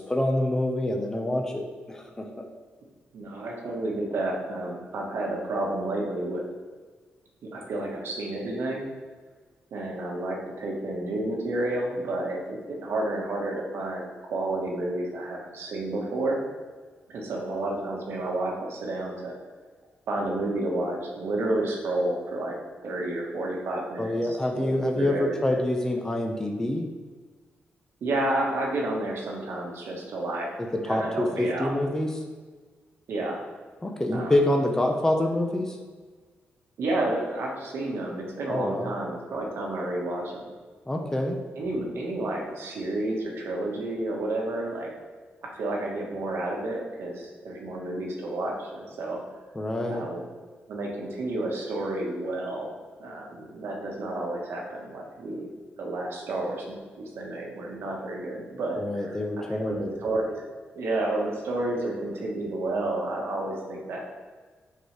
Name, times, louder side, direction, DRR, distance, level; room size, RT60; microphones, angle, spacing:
voice 1, 0.0-2.4 24.0-26.9 30.7-32.1 33.8-35.8 38.5-38.9 40.9-41.4 49.5-50.0 58.8-59.9, left 1 dB, 15° left, 2 dB, 0.7 m, -26 dB
voice 2, 3.1-6.4 7.4-8.8 9.7-16.4 17.1-19.4 20.1-22.6 22.8-24.7 24.9-25.6 28.0-30.5 30.9-31.7 33.1-33.4 34.1-34.3 36.8-40.5 41.5-44.9 45.4-49.2 49.9-50.2 50.7-52.7 53.0-55.5 55.8-59.2 59.5-60.4 60.7-64.0, right 2 dB, 80° right, -1 dB, 1.4 m, -30 dB
6.8 x 4.7 x 3.3 m, 1.4 s
cardioid pair, 90°, 4 cm